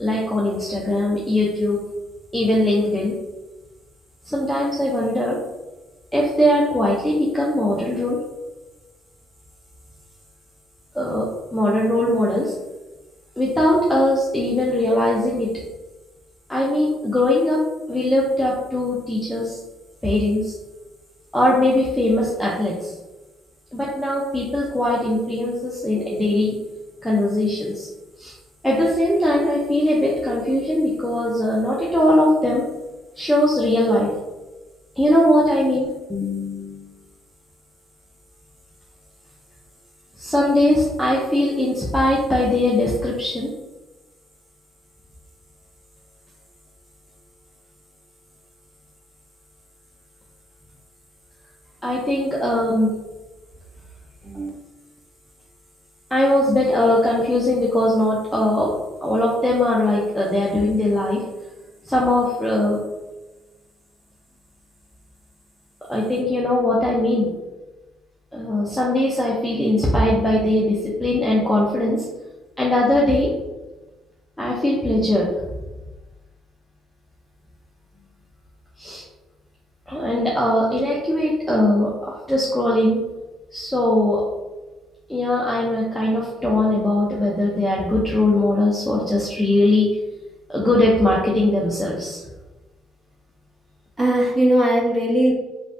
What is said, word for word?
like on Instagram, YouTube, even LinkedIn. Sometimes I wonder if they are quietly become modern role, uh, modern role models without us even realizing it. I mean, growing up, we looked up to teachers, parents, or maybe famous athletes. But now people quite influences in daily conversations. At the same time, I feel a bit confusion because uh, not at all of them shows real life. You know what I mean? Some days I feel inspired by their description, I think um, I was a bit uh, confusing because not uh, all of them are like uh, they are doing their life. Some of uh, I think you know what I mean. Uh, some days I feel inspired by their discipline and confidence, and other day I feel pleasure. And uh, inaccurate uh, after scrolling. So yeah, I'm uh, kind of torn about whether they are good role models or just really good at marketing themselves. Uh, you know, I am really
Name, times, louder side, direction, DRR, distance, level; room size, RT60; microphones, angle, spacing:
voice 1, 0.0-1.8 2.3-3.1 4.3-5.4 6.1-8.2 10.9-11.3 11.5-12.5 13.4-15.5 16.5-17.6 17.9-19.6 20.0-20.5 21.3-22.9 23.7-26.5 27.0-27.9 28.2-28.3 28.6-32.6 33.2-34.1 35.0-36.8 40.2-43.5 51.8-52.9 56.1-58.7 59.0-61.2 61.9-62.8 65.9-67.3 68.3-72.0 72.6-73.3 74.4-75.3 78.8-79.0 79.9-83.0 83.5-84.2 85.1-89.9 90.5-92.2, left 1 dB, 5° left, -5 dB, 0.7 m, -20 dB
voice 2, 94.0-95.3, right 1 dB, 25° right, -3 dB, 1.1 m, -19 dB
3.2 x 2.4 x 2.6 m, 1.1 s
supercardioid pair, 70°, 0 cm